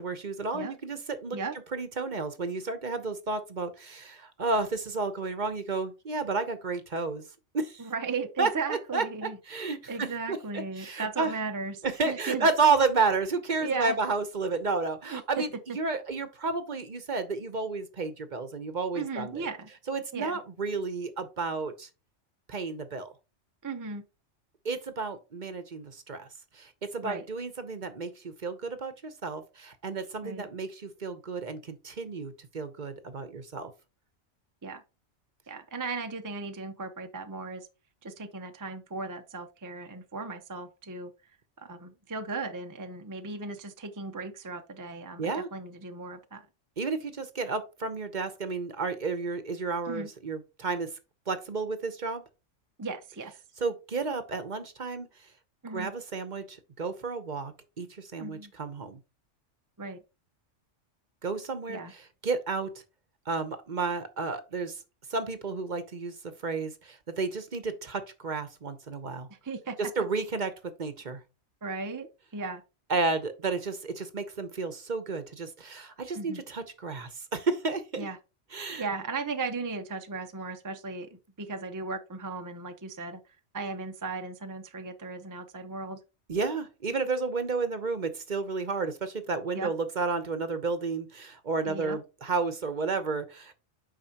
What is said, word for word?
wear shoes at all, and you Yep. can just sit and look at your Yep. pretty toenails. When you start to have those thoughts about, "Oh, this is all going wrong," you go, "Yeah, but I got great toes." Right, exactly. Exactly. That's what Uh, matters. that's all that matters. Who cares if I Yeah. have a house to live in? No, no. I mean, you're you're probably you said that you've always paid your bills and you've always Mhm, done this. yeah. So it's Yeah. not really about paying the bill. Mhm. It's about managing the stress. It's about Right. doing something that makes you feel good about yourself, and that's something Right. that makes you feel good and continue to feel good about yourself. Yeah. Yeah, and I and I do think I need to incorporate that more is just taking that time for that self-care and for myself to, um, feel good and and maybe even it's just taking breaks throughout the day. Um, I Yeah. definitely need to do more of that. Even if you just get up from your desk, I mean, are are your is your Mhm. hours your time is flexible with this job? Yes, yes. So get up at lunchtime, Mhm. grab a sandwich, go for a walk, eat your sandwich, Mhm. come home. Right. Go somewhere, Yeah. get out. Um, my uh, there's some people who like to use the phrase that they just need to touch grass once in a while, just to Yes. reconnect with nature. Right? Yeah. And that it just it just makes them feel so good to just, "I just need to Mhm. touch grass." Yeah. Yeah, and I think I do need to touch grass more, especially because I do work from home, and like you said, I am inside and sometimes forget there is an outside world. Yeah, even if there's a window in the room, it's still really hard, especially if that window Yep. looks out onto another building or Yep. another house or whatever.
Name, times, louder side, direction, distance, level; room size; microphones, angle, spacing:
voice 1, 0.0-1.4 1.7-7.2 7.5-7.9 8.4-11.3 11.8-19.5 19.9-21.9 22.5-23.1 24.6-26.3 26.5-33.7 45.2-45.5 46.8-50.9 51.3-52.2 53.6-55.1 55.7-59.0 61.2-61.8 62.2-62.7 63.3-64.8 65.1-66.2 66.4-69.3 69.8-70.5 70.8-71.2 72.9-78.1 78.5-78.9 86.3-93.5, right 4 dB, 45° right, 0.9 m, -31 dB
voice 2, 7.8-12.5 13.6-14.0 15.1-15.4 18.9-19.7 20.1-20.4 23.6-24.0 27.0-27.3 30.2-30.5 34.6-34.8 35.5-37.7 38.0-41.1 41.6-46.4 49.9-50.1 52.8-53.4 55.6-55.9 58.2-58.5 59.8-60.0 61.7-61.9 69.3-69.9 71.6-72.6 76.2-76.4 78.0-78.2 78.5-81.1 81.4-83.2 83.5-86.0 89.5-89.7 91.6-92.0, right 4 dB, 25° right, 0.5 m, -36 dB
8.7 x 5.7 x 2.9 m
omnidirectional pair, 1.2 m